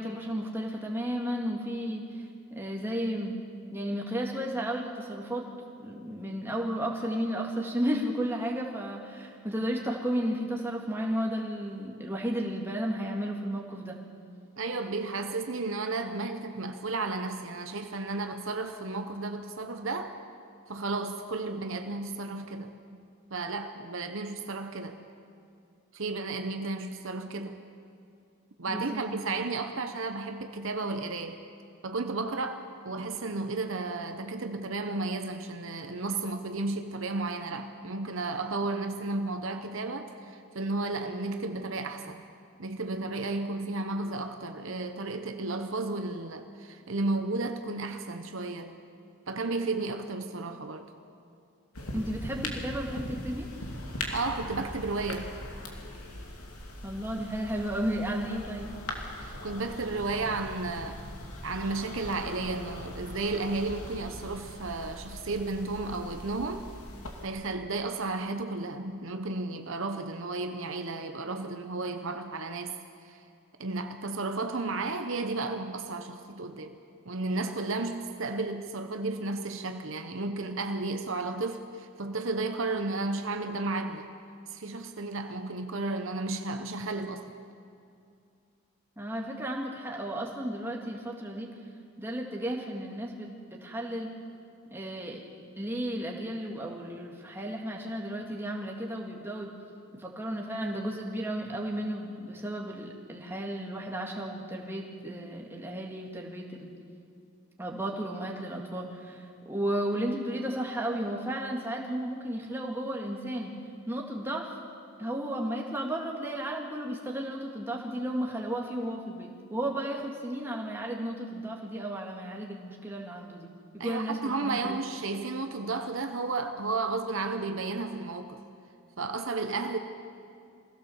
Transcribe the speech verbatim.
البشر مختلفة تماما، وفي زي يعني مقياس واسع قوي للتصرفات من اول اقصى اليمين لاقصى الشمال في كل حاجه، فما تقدريش تحكمي ان في تصرف معين هو ده الوحيد اللي البني ادم هيعمله في الموقف ده. ايوه بيحسسني ان انا دماغي كانت مقفوله على نفسي، انا شايفه ان انا بتصرف في الموقف ده بالتصرف ده، فخلاص كل البني ادمين هتتصرف كده، فلا البني ادمين مش بتتصرف كده، في بني ادمين تاني مش بتتصرف كده. وبعدين كان بيساعدني اكتر عشان انا بحب الكتابه والقرايه، فكنت بقرا واحس انه ايه ده ده كاتب بطريقه مميزه، مش ان النص المفروض يمشي بطريقه معينه، لا ممكن اطور نفسي انا في موضوع الكتابه في ان هو لا نكتب بطريقه احسن، نكتب بطريقه يكون فيها مغزى اكتر، طريقه الالفاظ اللي موجوده تكون احسن شويه، فكان بيفيدني اكتر الصراحه برضه. انت بتحبي الكتابه وبتحبي تكتبي؟ اه كنت بكتب روايه. الله دي حاجه حلوه قوي. عن ايه طيب؟ كنت بكتب روايه عن عن المشاكل العائليه، ازاي الاهالي ممكن ياثروا في شخصيه بنتهم او ابنهم فيخلي ده ياثر على حياته كلها، ممكن يبقى رافض ان هو يبني عيله، يبقى رافض ان هو يتعرف على ناس، ان تصرفاتهم معاه هي دي بقى اللي بتاثر على شخصيته قدام، وان الناس كلها مش بتستقبل التصرفات دي في نفس الشكل. يعني ممكن اهل يقسوا على طفل فالطفل ده يقرر ان انا مش هعمل ده مع ابني، بس في شخص تاني لا ممكن يقرر ان انا مش مش هخلف اصلا. على فكره عندك حق، هو اصلا دلوقتي الفتره دي ده الاتجاه في ان الناس بتحلل آه ليه الاجيال او الحياه اللي احنا عايشينها دلوقتي دي عامله كده، وبيبداوا يفكروا ان فعلا ده جزء كبير قوي قوي منه بسبب الحياه اللي الواحد عاشها وتربيه آه الاهالي وتربيه الاباء والامهات للاطفال. واللي انت بتقوليه ده صح قوي، هو فعلا ساعات هم ممكن يخلقوا جوه الانسان نقطه ضعف، هو اما يطلع بره تلاقي العالم كله بيستغل نقطه الضعف دي اللي هم خلقوها فيه وهو في البيت، وهو بقى ياخد سنين على ما يعالج نقطه الضعف دي او على ما يعالج المشكله اللي عنده دي. ايوه حتى هم يوم مش شايفين نقطه الضعف ده، هو هو غصب عنه بيبينها في الموقف، فاثر الاهل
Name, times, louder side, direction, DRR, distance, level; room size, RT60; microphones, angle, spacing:
voice 1, 0.0-2.3 2.5-3.4 3.7-5.5 5.8-14.0 28.7-29.0 51.9-53.5 56.8-58.7 89.0-91.6 92.0-94.1 94.7-95.2 95.6-99.5 100.0-106.7 107.6-113.5 113.9-114.5 115.0-123.5 123.7-124.8, equal, 10° right, -1 dB, 1.9 m, -33 dB
voice 2, 14.6-20.2 20.7-22.7 23.3-25.0 25.9-27.6 28.6-31.4 31.8-42.3 42.6-48.7 49.3-50.9 54.1-55.3 58.1-58.2 59.2-61.0 61.4-66.7 67.2-72.8 73.0-73.2 73.6-76.8 77.1-84.1 84.5-87.4 123.8-128.4 129.0-129.8, right 3 dB, 60° right, 6 dB, 0.9 m, -33 dB
sound 1, 51.7-67.3, left 1 dB, 80° left, 2.5 m, -40 dB
22.5 x 16.0 x 7.2 m, 2.5 s
head